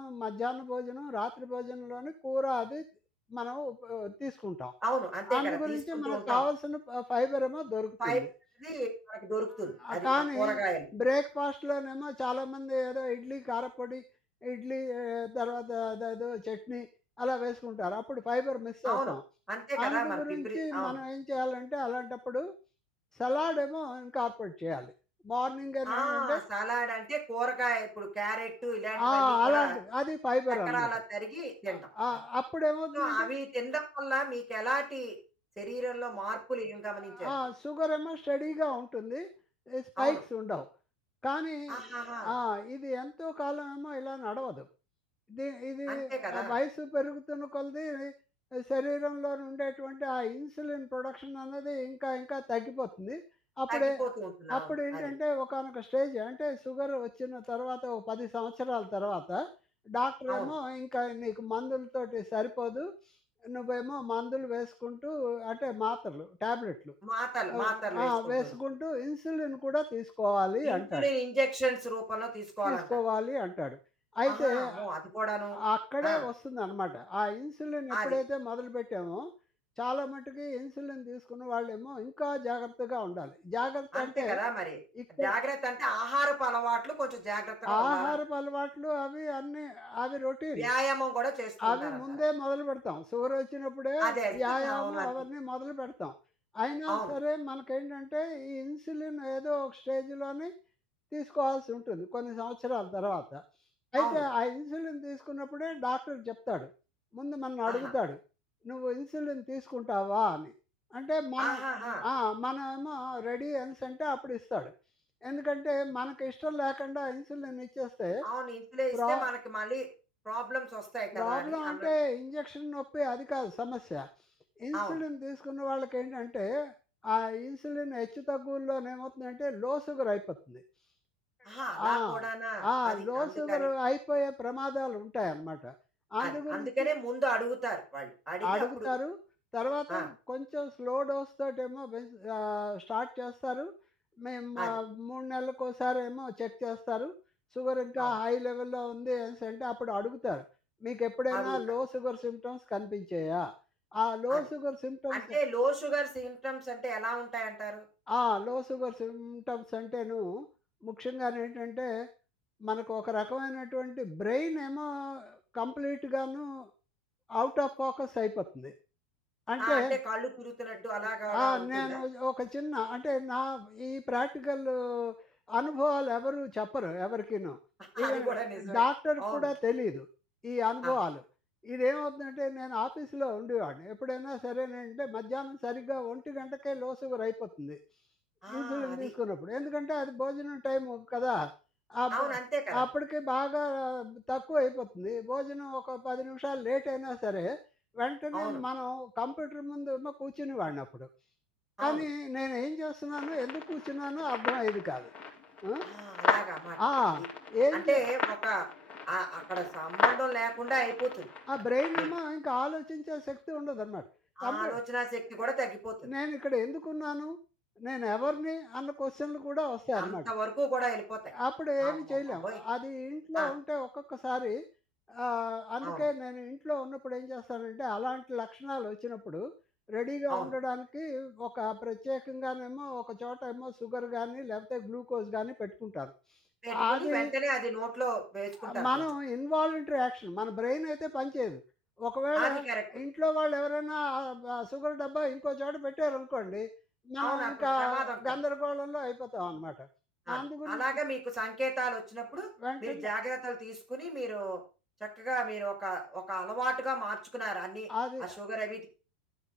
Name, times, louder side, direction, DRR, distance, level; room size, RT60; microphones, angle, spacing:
voice 1, 0.0-2.8 3.3-4.7 5.3-8.3 9.8-10.6 10.9-14.0 14.4-16.9 17.2-19.2 19.8-22.5 23.1-24.9 25.2-26.4 28.9-30.9 31.7-33.3 37.1-39.3 39.7-40.7 41.2-44.7 45.3-48.1 48.5-53.2 53.6-54.0 54.5-59.5 59.9-63.2 63.4-66.9 67.5-71.0 72.6-73.8 74.1-74.9 75.5-79.3 79.8-84.4 85.0-85.3 87.6-90.7 91.6-96.1 96.5-100.5 101.1-103.4 103.9-106.7 107.1-108.2 108.6-110.5 110.9-111.6 112.0-114.7 115.2-118.2 118.9-119.3 121.1-124.1 124.6-126.7 127.0-130.6 131.6-132.2 132.6-135.7 136.1-136.9 138.4-139.2 139.5-143.7 144.2-147.1 147.5-150.4 150.8-153.5 153.9-155.4 158.1-160.5 160.8-162.1 162.6-166.7 167.3-168.7 169.5-170.0 171.3-175.2 175.5-177.6 178.0-178.3 178.6-180.1 180.4-181.2 181.6-187.8 188.5-191.5 191.9-192.4 192.7-197.6 197.9-201.1 201.8-205.1 205.6-205.9 206.5-208.0 211.5-214.0 214.4-214.8 215.4-215.5 216.1-217.4 217.8-220.2 221.3-224.6 225.1-229.5 229.9-236.4 236.7-237.3 238.6-241.6 242.0-242.6 242.9-246.7 247.1-249.9 250.3-250.8 252.6-253.1 257.9-258.4, left 2 dB, 10° left, 8 dB, 1.0 m, -34 dB
voice 2, 4.8-6.4 8.0-8.2 8.6-10.1 10.3-10.9 18.8-19.1 19.5-21.0 25.8-29.8 30.7-31.9 32.9-35.2 35.6-37.3 40.0-40.2 41.7-42.3 45.9-46.5 53.7-55.1 60.3-60.5 67.0-68.5 70.6-72.9 74.3-75.6 76.0-76.2 77.9-78.2 83.9-84.8 85.1-88.1 90.5-91.9 94.0-94.4 94.6-95.1 96.9-97.1 104.0-104.2 107.7-107.9 111.4-112.0 118.2-119.9 120.2-121.9 124.7-125.0 131.4-133.7 136.2-138.9 139.9-140.1 144.6-144.8 148.0-148.1 151.3-151.6 154.3-154.4 155.1-157.9 169.6-172.0 177.9-178.8 179.2-179.4 180.8-180.9 188.4-189.1 192.1-192.8 198.3-198.6 201.8-202.0 205.8-206.8 207.2-207.3 207.7-208.7 209.1-211.3 212.0-212.1 214.4-216.1 219.9-221.2 221.8-222.0 222.3-222.6 223.3-223.5 225.8-226.0 230.3-230.5 236.6-239.0 242.4-242.8 247.2-248.2 250.3-252.5 252.8-254.6 255.0-257.9 258.2-258.9, right 2 dB, 5° right, -2 dB, 6.5 m, -34 dB
sound 1, 203.1-212.2, left 5 dB, 25° left, 3.1 m, -35 dB
12.5 x 8.2 x 4.0 m, 0.32 s
hypercardioid pair, 100°, 5 cm